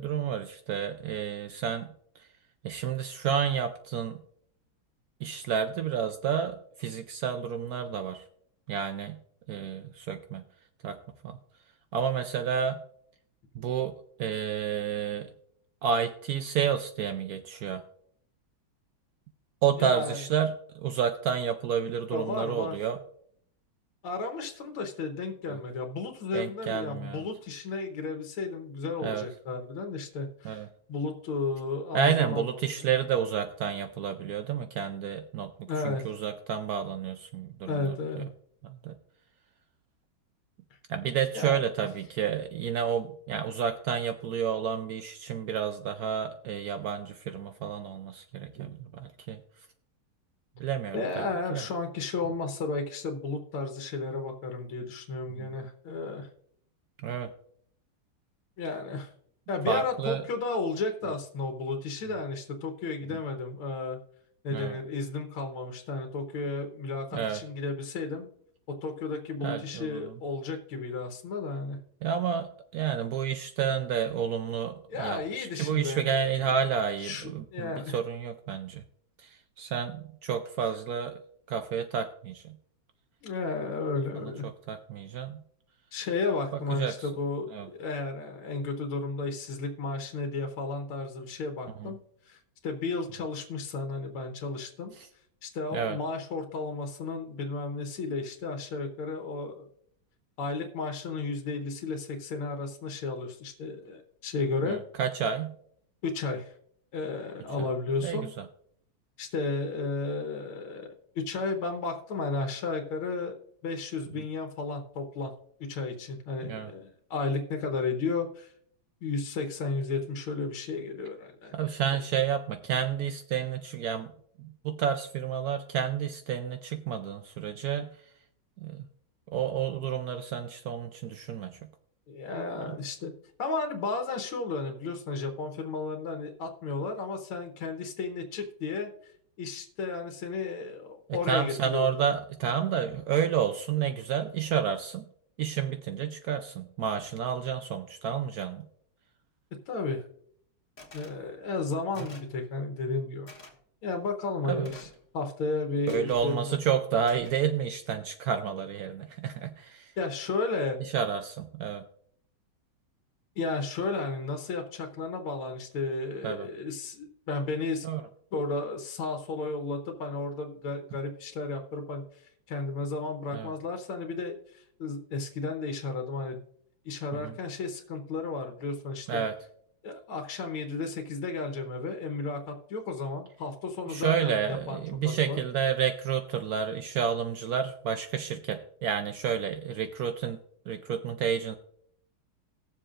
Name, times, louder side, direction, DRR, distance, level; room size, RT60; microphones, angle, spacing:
voice 1, 0.0-1.9 2.6-4.2 5.2-8.2 8.7-9.2 9.5-10.4 10.8-11.0 11.2-11.4 11.9-12.8 13.5-13.9 14.2-15.3 15.8-17.8 19.6-23.0 25.5-25.6 26.3-27.3 29.0-29.3 30.4-30.7 31.9-38.2 38.6-38.9 40.9-49.4 50.6-51.3 51.5-51.6 55.4-55.5 57.0-57.3 59.7-60.2 64.5-64.7 67.1-67.4 69.4-70.1 72.0-78.8 79.2-79.3 79.6-81.1 81.5-82.6 84.2-85.4 86.7-86.9 87.5-87.7 91.8-91.9 95.0-95.1 95.7-96.0 104.7-105.5 107.6-107.7 108.0-108.4 116.4-116.7 121.5-124.1 124.4-127.9 128.6-128.8 129.3-131.6 132.6-132.8 141.3-145.0 145.4-148.7 154.5-154.7 155.9-159.9 160.9-161.8 166.2-166.5 167.8-168.0 173.3-173.5 177.2-177.3 179.1-179.3 183.9-190.4 190.7-191.6, right 8 dB, 80° right, 8 dB, 0.8 m, -30 dB
voice 2, 19.8-20.2 22.1-22.7 24.0-32.8 35.7-36.1 37.7-38.3 41.3-41.6 50.9-56.3 58.6-59.1 59.5-64.0 64.4-68.3 68.7-71.8 74.9-76.5 77.0-78.0 80.6-80.8 83.2-84.5 85.9-92.0 92.2-94.9 95.4-99.7 100.4-104.8 106.0-106.5 106.9-108.3 109.2-110.9 111.2-113.4 113.6-115.3 115.6-118.5 119.0-121.5 121.9-122.0 132.1-133.1 133.4-139.1 139.4-142.0 149.7-150.0 150.9-153.4 153.8-156.6 160.0-160.8 163.4-167.9 168.3-172.2 172.5-176.4 176.9-179.2 179.8-185.4, left 3 dB, 85° left, 4 dB, 1.9 m, -33 dB
sound 1, 150.8-151.2 151.9-152.4 153.3-153.5 154.6-155.0 155.9-156.4 157.0-157.5, left 2 dB, 40° left, 1.9 m, -50 dB
19.0 x 7.2 x 2.5 m, 0.65 s
omnidirectional pair, 2.3 m